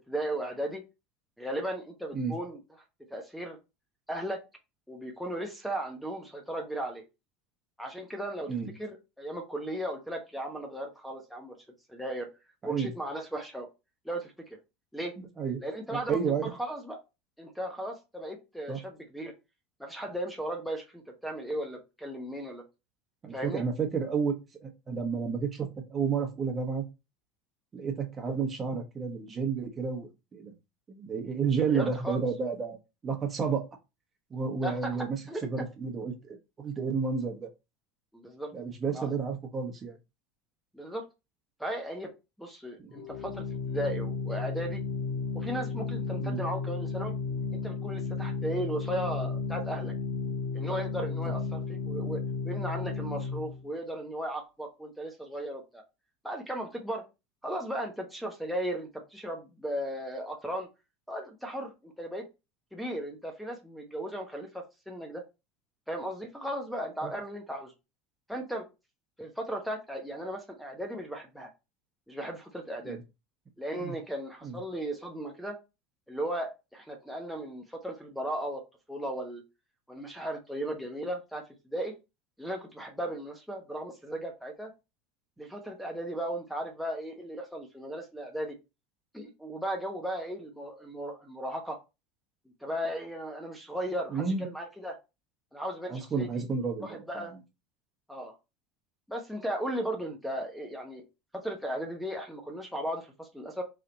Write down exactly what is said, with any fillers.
ابتدائي واعدادي غالبا انت امم بتكون تحت تاثير اهلك، وبيكونوا لسه عندهم سيطره كبيره عليك. عشان كده لو امم تفتكر ايام الكليه قلت لك يا عم انا اتغيرت خالص يا عم، وشربت سجاير ومشيت ايوه، مع ناس وحشه قوي. لو تفتكر ليه؟ ايوه، لان انت بعد ما ايوه، بتكبر ايوه، خلاص بقى، انت خلاص انت بقيت صح. شاب كبير، مفيش حد هيمشي وراك بقى يشوف انت بتعمل ايه ولا بتكلم مين ولا. انا فاكر انا فاهمني؟ فاكر اول لما لما جيت شفتك اول مره في اولى جامعه، لقيتك عامل شعرك كده بالجل كده و... ايه ده؟ ده ايه الجل اتغيرت ده؟ ده ده خالص. ده, ده لقد سبق و- و- وماسك سيجاره في ايده، قلت قلت ايه المنظر ده؟ لا بالظبط. مش بس اللي انا عارفه خالص يعني. بالظبط. فهي هي بص، انت في فتره ابتدائي واعدادي، وفي ناس ممكن تمتد معاهم كمان لثانوي، انت بتكون لسه تحت ايه الوصايه بتاعت اهلك، ان هو يقدر ان هو صح. ياثر فيك و- و- ويمنع عنك المصروف، ويقدر ان هو يعاقبك وانت لسه صغير وبتاع. بعد كده ما بتكبر خلاص بقى، انت بتشرب سجاير، انت بتشرب آه، قطران، آه، انت حر، انت بقيت كبير، انت في ناس متجوزه ومخلفه في سنك ده. فاهم قصدي؟ فخلاص بقى انت صح. اعمل اللي انت عاوزه. فانت في الفتره بتاعت يعني انا مثلا اعدادي مش بحبها، مش بحب فتره اعدادي، مم. لان كان مم. حصل لي صدمه كده، اللي هو احنا اتنقلنا من فتره البراءه والطفوله وال... والمشاعر الطيبه الجميله بتاعت ابتدائي، اللي انا كنت بحبها بالمناسبه برغم السذاجه بتاعتها، لفتره اعدادي بقى. وانت عارف بقى ايه اللي بيحصل في المدارس الاعدادي، وبقى جو بقى ايه الم- الم- المراهقه. انت بقى ايه، انا أنا مش صغير، محدش يتكلم مم. معايا كده، انا عاوز ابين عايز اكون عايز شخصيتي. اكون راجل واحد بقى. بقى. مم. اه. بس انت قول لي برضو، انت إيه يعني فتره الاعدادي دي، احنا ما كناش مع بعض في الفصل للاسف،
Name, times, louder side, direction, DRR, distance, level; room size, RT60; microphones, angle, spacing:
voice 1, 0.1-0.8 1.4-2.6 3.1-3.6 4.1-4.4 4.9-7.0 7.8-8.5 8.8-11.6 11.9-12.3 12.6-13.7 14.0-14.6 14.9-15.1 15.6-17.0 17.4-19.3 19.8-22.6 23.3-23.6 31.7-32.2 34.6-35.0 35.3-35.5 38.1-38.5 38.9-39.1 40.7-41.0 41.6-42.1 42.4-44.8 45.3-47.1 47.6-49.9 50.5-55.8 56.2-57.0 57.4-60.7 61.1-62.2 62.7-65.2 65.9-67.7 68.3-68.6 69.2-71.5 72.1-73.0 73.6-75.6 76.1-78.6 78.9-79.4 79.9-81.9 82.4-84.7 85.4-88.6 89.1-91.8 92.6-95.0 95.5-96.3 96.8-97.4 98.1-98.3 99.1-101.0 101.3-103.6, right 1 dB, ahead, 3 dB, 0.9 m, -36 dB
voice 2, 15.2-15.6 15.9-16.5 18.7-18.8 23.2-26.8 27.7-30.5 30.9-32.8 33.0-33.6 34.3-37.5 38.5-40.0 42.8-42.9 46.2-46.4 67.0-67.1 72.8-73.0 73.8-73.9 74.4-74.6 94.1-94.4 95.9-97.4, right 5 dB, 30° right, 3 dB, 1.2 m, -31 dB
Organ, 42.9-53.7, left 4 dB, 75° left, 0.5 m, -33 dB
3.4 x 2.7 x 3.9 m, 0.26 s
hypercardioid pair, 90°, 0 cm